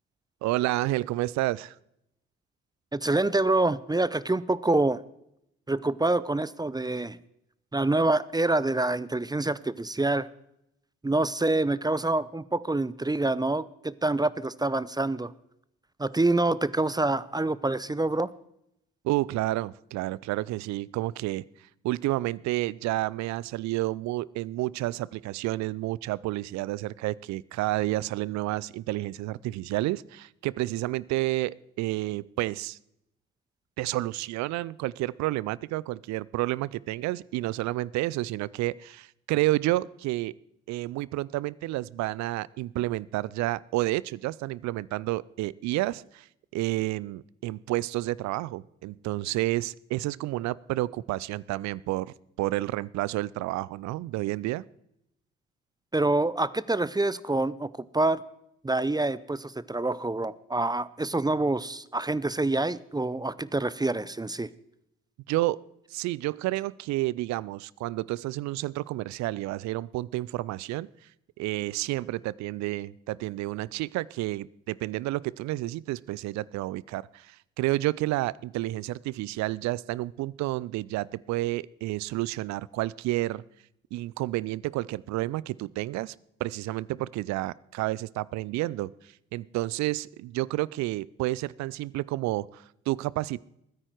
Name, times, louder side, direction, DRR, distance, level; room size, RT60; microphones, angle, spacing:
voice 1, 0.4-1.8 19.0-21.4 21.8-32.8 33.8-40.3 40.7-46.3 46.5-54.6 65.3-65.6 65.9-70.9 71.4-83.4 83.9-86.1 86.4-93.4, right 17 dB, 65° right, 22 dB, 0.5 m, -30 dB
voice 2, 2.9-5.0 5.7-7.2 7.7-10.3 11.0-15.3 16.0-18.3 55.9-57.7 57.9-58.2 58.6-64.5, right 2 dB, 15° right, 18 dB, 0.7 m, -26 dB
21.0 x 9.9 x 4.7 m, 0.79 s
hypercardioid pair, 45°, 30 cm